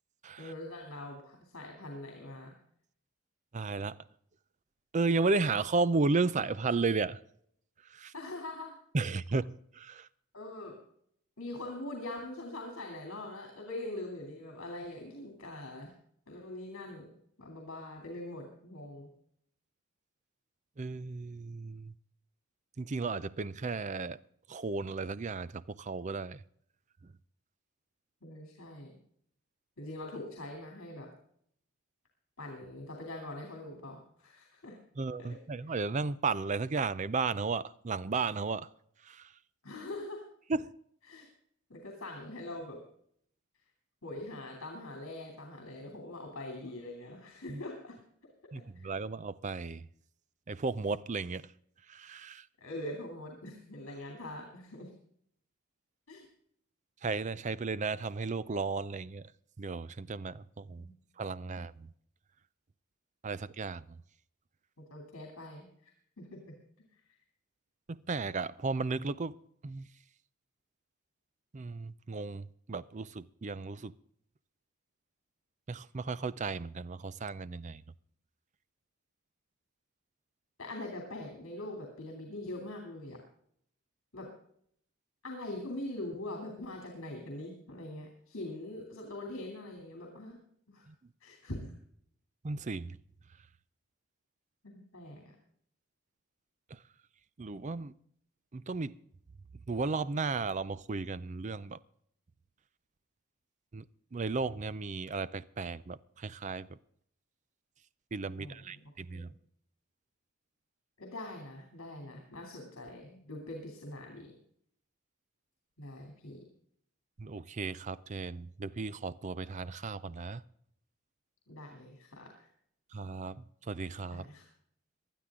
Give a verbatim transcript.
เออรู้จักดาวสายพันธุ์ไหนมาตายละเออยังไม่ได้หาข้อมูลเรื่องสายพันธุ์เลยเนี่ย เออมีคนพูดย้ำซ้ำๆใส่หลายรอบแล้วแล้วก็ยังลืมอยู่ดีแบบอะไรอย่างกิ้งก่าอะไรพวกนี้นั่นบาบาบาเต็มไปหมดงงเออจริงๆเราอาจจะเป็นแค่โคลนอะไรสักอย่างจากพวกเขาก็ได้เออใช่จริงๆเราถูกใช้มาให้แบบปั่นทรัพยากรให้เขาอยู่เปล่าเออแต่เขาอาจจะนั่งปั่นอะไรสักอย่างในบ้านเขาอะหลังบ้านเขาอะแล้วก็สั่งให้เราแบบโหยหาตามหาแร่ตามหาแร่แล้วผมก็มาเอาไปดีอะไรเงี้ย ไม่ถึงเวลาก็มาเอาไปไอ้พวกมดอะไรเงี้ยเออพวกมดเห็นรายงานทาสใช้นะใช้ไปเลยนะทำให้โลกร้อนอะไรเงี้ยเดี๋ยวฉันจะมาส่งพลังงานอะไรสักอย่างผมเอาแก๊สไป แปลกอะพอมันนึกแล้วก็อืมงงแบบรู้สึกยังรู้สึกไม่ไม่ค่อยเข้าใจเหมือนกันว่าเขาสร้างกันยังไงเนาะแต่อะไรแปลกๆในโลกแบบพีระมิดนี่เยอะมากเลยอะแบบอะไรก็ไม่รู้อะแบบมาจากไหนกันนี่อะไรเงี้ยหินสโตนเฮนจ์อะไรอย่างเงี้ยแบบอ่ะมันสิมันแปลกอะหรือว่ามันต้องมีหรือว่ารอบหน้าเรามาคุยกันเรื่องแบบในโลกเนี้ยมีอะไรแปลกๆแบบคล้ายๆแบบพีระมิอ๋อดอะไรอย่างเงี้ยครับก็ได้นะได้นะน่าสนใจดูเป็นปริศนาดีได้พี่โอเคครับเจนเดี๋ยวพี่ขอตัวไปทานข้าวก่อนนะได้ค่ะครับสวัสดีครัได้บค่ะ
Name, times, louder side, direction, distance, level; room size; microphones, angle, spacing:
voice 1, 0.4-2.5 8.1-8.7 10.3-10.8 11.4-15.9 16.3-17.1 17.4-19.1 28.2-29.0 29.8-31.1 32.4-34.8 35.2-35.4 39.6-40.2 41.1-41.3 41.7-42.8 44.0-48.0 48.8-48.9 52.6-54.9 56.1-56.2 60.8-61.0 64.8-65.9 66.2-66.5 80.6-83.2 84.1-84.3 85.2-90.4 90.7-90.8 91.2-91.7 94.6-95.3 108.4-109.2 111.0-114.3 115.8-116.4 121.5-122.5 124.1-124.5, left 1 dB, 65° left, 3.0 m, -43 dB
voice 2, 3.5-4.0 4.9-7.2 7.9-8.1 8.9-10.1 20.8-21.9 22.8-24.2 24.5-26.4 35.0-38.7 39.0-39.3 40.5-40.7 47.5-47.6 48.5-49.9 50.5-51.4 51.9-52.5 57.0-59.3 59.6-60.8 61.2-61.9 63.2-64.0 67.9-69.4 69.6-69.9 71.5-73.9 75.7-77.8 90.9-91.0 92.4-93.0 96.7-96.8 97.4-97.9 98.5-98.9 99.7-101.8 103.7-103.8 104.1-106.8 108.1-109.3 117.2-120.4 122.9-124.3, right 4 dB, 35° right, 0.5 m, -34 dB
19.5 x 12.0 x 3.7 m
head